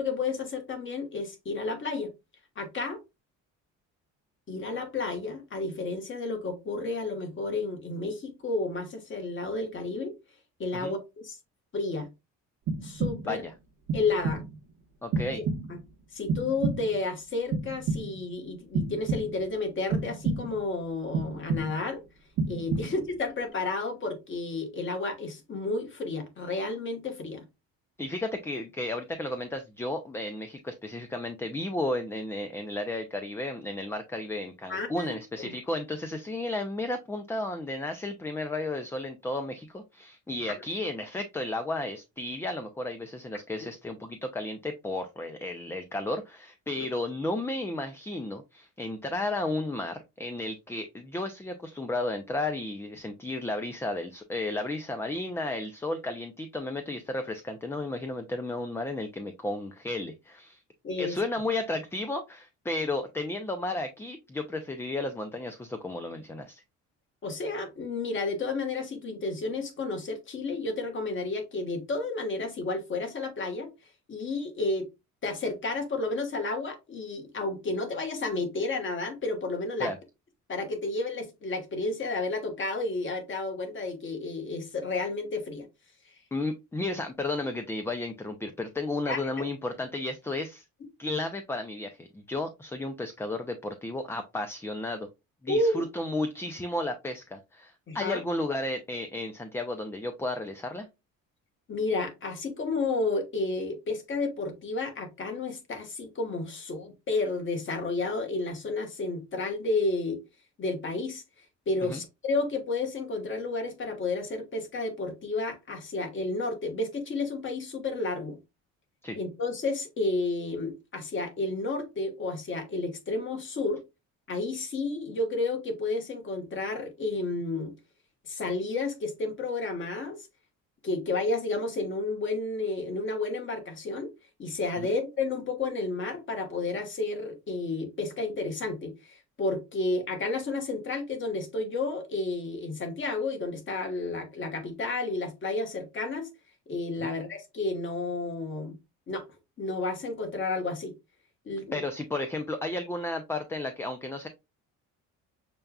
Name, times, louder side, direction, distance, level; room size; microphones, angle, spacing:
voice 1, 0.0-2.1 2.6-3.0 4.5-10.1 10.6-11.4 11.7-12.1 12.8-13.4 13.9-14.4 15.7-15.8 16.1-22.0 22.5-27.4 34.7-35.6 46.8-46.9 60.8-61.2 67.2-73.7 74.1-74.9 75.2-79.9 80.5-85.7 89.1-89.4 95.5-95.9 97.9-98.2 101.7-110.2 110.6-111.2 111.7-118.4 119.1-123.8 124.3-127.7 128.2-130.3 130.8-134.1 134.4-146.3 146.7-148.8 149.1-149.2 149.6-150.9 151.4-151.8, left 3 dB, 35° left, 1.3 m, -31 dB
sound 1, 12.7-13.5 13.9-14.6 15.1-15.9 16.3-17.1 17.5-18.3 18.7-19.5 19.9-20.7 21.1-22.0 22.4-23.2, right 4 dB, 50° right, 0.9 m, -31 dB
voice 2, 15.0-15.4 28.0-60.6 61.0-66.6 79.8-80.0 86.3-90.6 91.0-95.1 95.4-100.9 111.8-112.0 119.0-119.2 134.8-134.9 147.0-147.1 151.7-154.3, left 2 dB, 10° left, 0.3 m, -33 dB
6.6 x 2.3 x 2.2 m
cardioid pair, 110°, 33 cm